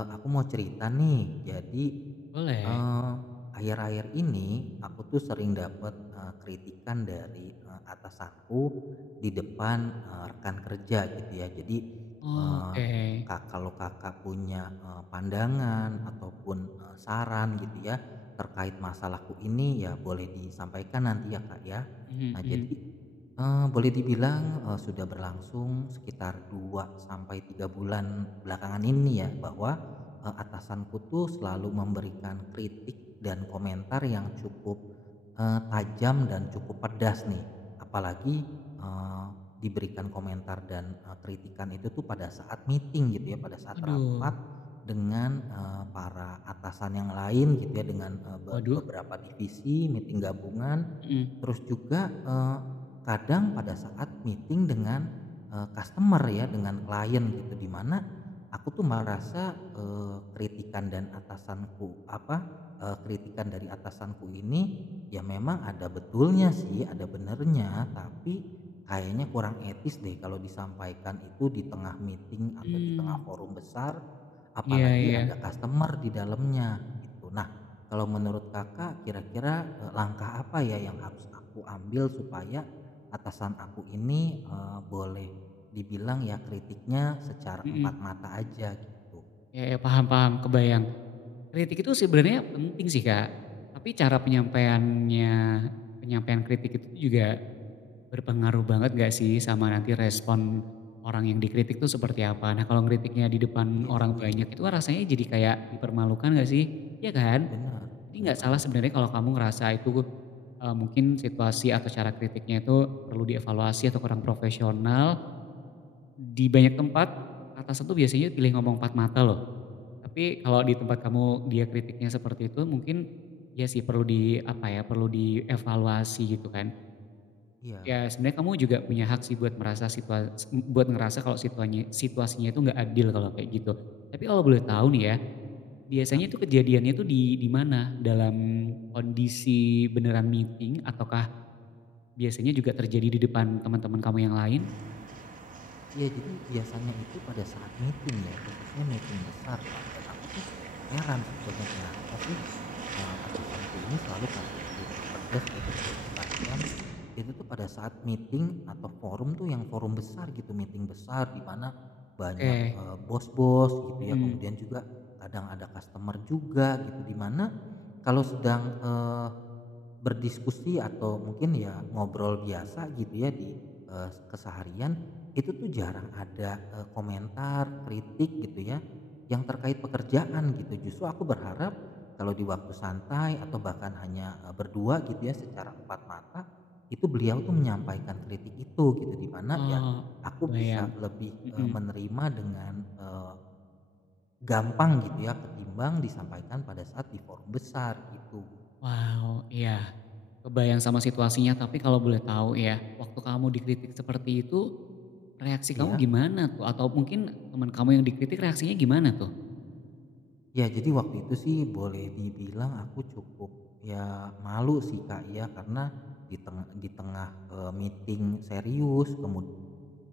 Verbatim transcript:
Aku mau cerita nih. Jadi, Boleh. eee, akhir-akhir ini aku tuh sering dapat, eee, kritikan dari, eee, atasanku di depan, eee, rekan kerja gitu ya. Jadi, eee, Oke. Kak kalau Kakak punya, eee, pandangan ataupun, eee, saran gitu ya terkait masalahku ini ya boleh disampaikan nanti ya, Kak, ya. Mhm Nah jadi, mhm. eee, boleh dibilang, eee, sudah berlangsung sekitar dua sampai tiga bulan belakangan ini ya bahwa Eee, atasanku tuh selalu memberikan kritik dan komentar yang cukup, eee, tajam dan cukup pedas nih. Apalagi, eee, diberikan komentar dan, eee, kritikan itu tuh pada saat meeting gitu ya, pada saat Aduh. rapat dengan, eee, para atasan yang lain gitu ya, dengan, eee, be Waduh. beberapa divisi, meeting gabungan. Mhm. Terus juga, eee, kadang pada saat meeting dengan, eee, customer ya, dengan klien gitu, di mana aku tuh merasa, eee, kritikan dan atasanku apa, eee, kritikan dari atasanku ini ya memang ada betulnya sih, ada benernya, tapi kayaknya kurang etis deh kalau disampaikan itu di tengah meeting atau di tengah Mmm. forum besar, Iya apalagi iya. ada customer di dalamnya gitu. Nah, kalau menurut Kakak kira-kira, eee, langkah apa ya yang harus aku ambil supaya atasan aku ini, eee, boleh dibilang ya kritiknya secara empat Mhm. mata aja gitu. Ya ya, paham paham, kebayang. Kritik itu sebenarnya penting sih, Kak. Tapi cara penyampaiannya penyampaian kritik itu juga berpengaruh banget nggak sih sama nanti respon orang yang dikritik tuh seperti apa. Nah, kalau ngeritiknya di depan Iya orang banyak setuju. itu kan rasanya jadi kayak dipermalukan nggak sih? Iya kan? Benar, Jadi benar nggak salah banget. sebenarnya kalau kamu ngerasa itu, eee, mungkin situasi atau cara kritiknya itu perlu dievaluasi atau kurang profesional. Di banyak tempat, atasan tuh biasanya pilih ngomong empat mata loh. Tapi kalau di tempat kamu dia kritiknya seperti itu mungkin, ya sih perlu di apa ya, perlu dievaluasi gitu kan. Iya, Ya sebenarnya kamu juga punya hak sih buat merasa situa buat ngerasa kalau situanya situasinya itu nggak adil kalau kayak gitu. Tapi kalau boleh tahu nih ya, iya. biasanya itu kejadiannya tuh di di mana? Dalam kondisi beneran meeting ataukah biasanya juga terjadi di depan teman-teman kamu yang lain? Iya, jadi biasanya itu pada saat meeting ya, khususnya meeting besar, Kak, dan aku tuh heran sebetulnya kenapa sih, eee, atasanku ini selalu kasih kritik pedas gitu, kritik tajam, itu tuh pada saat meeting atau forum tuh yang forum besar gitu, meeting besar di mana banyak, Oke. eee, bos-bos gitu ya, Mhm. kemudian juga kadang ada customer juga gitu, di mana kalau sedang, eee, berdiskusi atau mungkin ya ngobrol biasa gitu ya di, eee, keseharian, itu tuh jarang ada, eee, komentar, kritik gitu ya, yang terkait pekerjaan gitu. Justru aku berharap kalau di waktu santai atau bahkan hanya, eee, berdua gitu ya secara empat mata, itu beliau tuh menyampaikan kritik itu gitu, di mana ya Oh, aku bisa kebayang. lebih, eee, Mhm. menerima dengan, eee, gampang gitu ya ketimbang disampaikan pada saat di forum besar gitu. Wow, iya. Kebayang sama situasinya, tapi kalau boleh tahu ya, waktu kamu dikritik seperti itu, reaksi kamu Iya. gimana tuh? Atau mungkin teman kamu yang dikritik reaksinya gimana tuh? Ya, jadi waktu itu sih boleh dibilang aku cukup ya malu sih Kak ya karena di tengah di tengah eh, meeting serius kemudian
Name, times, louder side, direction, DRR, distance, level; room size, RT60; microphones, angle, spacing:
voice 1, 0.0-1.9 2.6-3.2 3.5-4.7 5.1-6.6 6.9-8.7 9.2-11.8 12.3-12.8 13.3-18.0 18.4-21.9 22.3-22.6 23.4-25.9 26.2-29.8 30.2-30.9 31.1-32.7 33.2-34.3 34.6-34.8 35.4-37.4 37.9-38.4 38.8-39.3 39.6-41.8 42.1-44.3 44.8-48.6 48.9-49.0 49.4-50.9 51.4-52.6 53.0-55.1 55.5-58.0 58.8-62.4 62.8-64.7 65.1-68.4 68.9-72.6 73.0-74.0 74.5-76.8 77.2-77.5 77.9-81.1 81.6-82.7 83.2-85.3 85.7-86.6 86.9-88.8 89.1-89.2 103.8-104.5 107.5-107.8 108.2-108.6 127.6-127.9 135.9-136.2 145.9-150.1 150.9-152.4 152.9-154.4 154.7-154.9 155.1-156.6 157.2-158.5 159.0-161.7 162.2-164.8 165.2-167.5 168.0-169.3 170.0-173.5 173.9-175.0 175.4-178.8 179.3-181.7 182.2-185.7 186.1-186.4 187.0-188.4 188.8-189.8 190.2-193.4 194.4-198.0 198.3-198.5 205.7-206.0 210.5-212.9 213.4-213.5 213.8-215.9 216.5-219.4, left 3 dB, 15° left, 12 dB, 1.0 m, -32 dB
voice 2, 2.3-2.8 12.2-13.2 22.1-22.7 43.8-44.3 48.5-48.8 51.0-51.3 72.6-73.2 74.7-75.3 87.6-87.9 89.5-90.9 91.5-93.3 93.8-95.7 96.0-96.6 96.9-97.4 98.1-100.6 101.0-106.7 107.0-107.5 108.1-110.0 110.6-115.2 116.2-117.1 117.6-119.4 120.2-123.1 123.6-126.7 127.8-133.8 134.2-135.2 135.9-141.3 142.2-144.7 162.4-162.7 164.1-164.4 189.5-190.0 190.5-190.9 191.6-191.8 198.8-199.9 200.4-203.8 204.1-204.7 205.4-209.3, left 9 dB, 65° left, 17 dB, 0.8 m, -26 dB
Camera Walking (Gravel), 144.6-156.8, right 4 dB, 45° right, 2.9 m, -39 dB
29.0 x 19.0 x 9.7 m, 2.6 s
wide cardioid pair, 140°, 19 cm